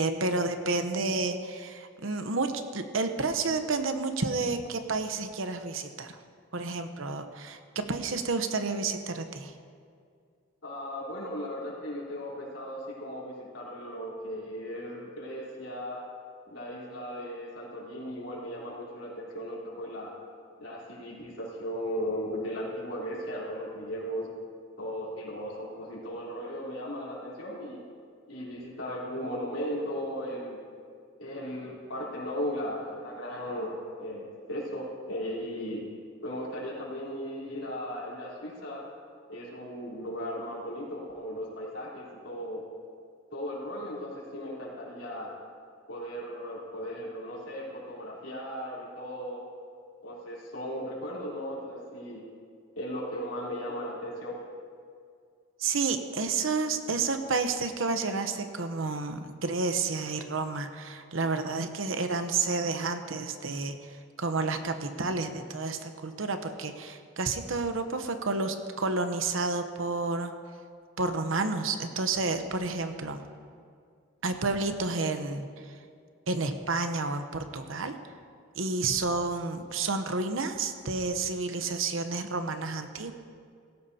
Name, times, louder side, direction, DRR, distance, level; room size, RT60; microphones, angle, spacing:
voice 1, 0.0-6.2 6.5-9.5 55.6-70.3 71.0-73.2 74.2-75.7 76.3-77.9 78.5-83.1, right 3 dB, 85° right, 7 dB, 0.9 m, -30 dB
voice 2, 10.6-16.0 16.5-20.1 20.6-24.3 24.8-27.8 28.3-30.6 31.2-35.8 36.2-38.8 39.3-42.6 43.3-45.3 45.9-49.5 50.0-52.2 52.8-54.4, equal, 80° left, -7 dB, 3.7 m, -36 dB
17.5 x 16.0 x 2.9 m, 2.2 s
head